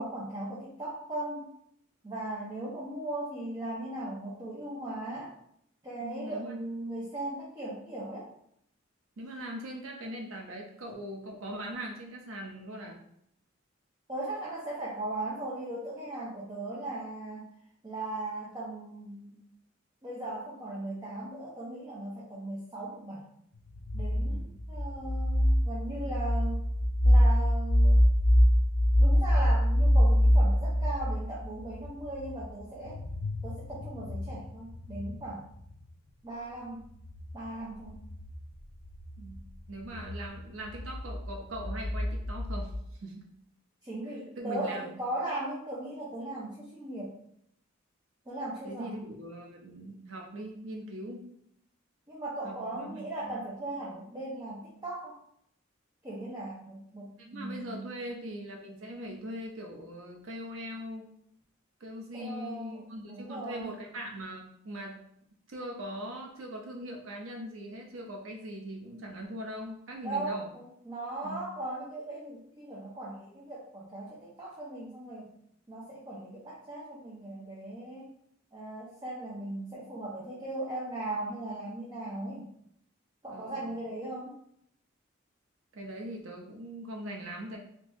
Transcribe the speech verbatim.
quảng cáo của TikTok không? Và nếu mà mua thì làm như nào nó tối ưu hóa cái Nếu mà lượng người xem các kiểu các kiểu đấy. nếu mà làm trên các cái nền tảng đấy, cậu cậu có bán hàng trên các sàn luôn à? Tớ chắc chắn là sẽ phải có bán rồi, vì đối tượng khách hàng của tớ là là tầm, bây giờ không còn là mười tám nữa, tớ nghĩ là nó phải tầm mười sáu mười bảy Ừ. đến ờ, gần như là là đúng ra là nhu cầu dùng mỹ phẩm là rất cao đến tận bốn mấy năm mươi, nhưng mà tớ sẽ tớ sẽ tập trung vào giới trẻ thôi, đến khoảng ba năm ba năm thôi. Ừ. Nếu mà làm làm TikTok, cậu cậu cậu hay quay TikTok không? Chính vì Tự mình tớ làm. có làm nhưng tớ nghĩ là tớ làm chưa chuyên nghiệp, tớ làm chưa Thế thì giỏi. thử ờ, học đi, nghiên cứu. Nhưng mà cậu Học có làm nghĩ là cần phải thuê hẳn một bên làm TikTok không, kiểu như là một, một Nếu mà bây giờ thuê thì là mình sẽ phải thuê kiểu ờ, ca o lờ, ca o xê ca o lờ, hơn rồi, chứ đúng còn thuê rồi. một cái bạn mà mà chưa có chưa có thương hiệu cá nhân gì hết, chưa có cái gì thì cũng chẳng ăn thua đâu, khác gì mình đâu. Đâu, nó Ừ. có những cái agency mà nó quản lý cái việc quảng cáo trên TikTok cho mình, xong rồi nó sẽ quản lý cái budget cho mình rồi để ờ, xem là mình sẽ phù hợp với cái ca o lờ nào hay là làm như nào ấy. Cậu có dành cái đấy không? Cái đấy thì tớ cũng không rành lắm, tại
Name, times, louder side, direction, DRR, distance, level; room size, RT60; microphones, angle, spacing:
voice 1, 0.0-1.5 2.0-5.3 5.8-8.3 14.1-17.4 17.8-19.5 20.0-23.3 23.9-26.6 27.0-28.0 29.0-33.0 33.4-35.4 36.2-36.9 37.3-38.1 43.8-47.2 48.3-48.9 52.1-55.2 56.0-57.9 62.1-63.8 70.0-75.3 75.7-78.1 78.5-82.5 83.2-84.4, right 2 dB, 20° right, -6 dB, 0.7 m, -38 dB
voice 2, 6.0-6.5 9.2-13.0 24.2-24.6 39.2-39.4 39.7-42.7 43.0-43.2 44.4-45.0 48.6-51.3 52.4-53.4 57.2-61.1 61.8-65.0 65.5-70.5 71.2-71.4 83.3-83.8 85.7-87.6, right 1 dB, 80° right, 1 dB, 0.8 m, -41 dB
sound 1, 23.5-35.9 36.8-42.9, equal, 80° left, 0.7 m, -26 dB
3.5 x 2.8 x 3.1 m, 0.71 s
head